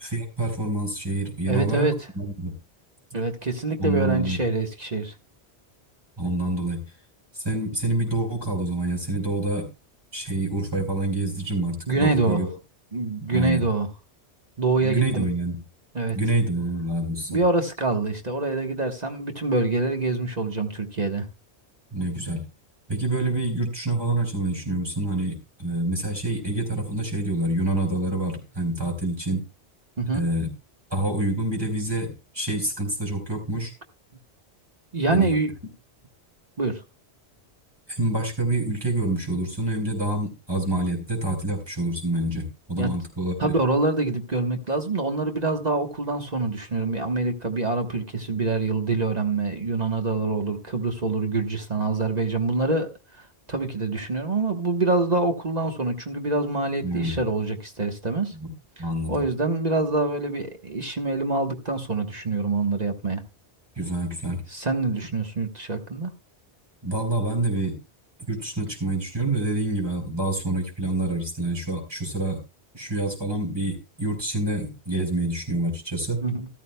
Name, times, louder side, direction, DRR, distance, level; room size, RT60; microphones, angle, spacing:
voice 1, 0.0-2.5 3.8-4.4 6.2-6.8 7.3-9.7 10.1-12.5 13.3-13.6 14.8-15.6 16.1-17.4 21.9-22.4 22.9-29.4 30.1-30.5 30.9-33.7 35.1-35.3 37.9-43.5 56.8-57.2 58.3-58.5 58.8-59.3 63.8-64.4 66.8-67.8 68.3-72.4 72.7-76.2, right 1 dB, 20° right, 2 dB, 4.2 m, -27 dB
voice 2, 1.5-1.9 3.1-5.1 11.9-12.4 12.9-13.9 14.6-15.3 15.9-16.2 17.3-21.3 30.0-30.2 34.9-35.5 36.6-36.8 42.8-42.9 43.4-52.9 53.1-58.3 59.1-63.2 64.5-66.1 76.2-76.5, right 3 dB, 40° right, 4 dB, 1.3 m, -25 dB
14.0 x 13.5 x 2.2 m, 0.27 s
omnidirectional pair, 1.1 m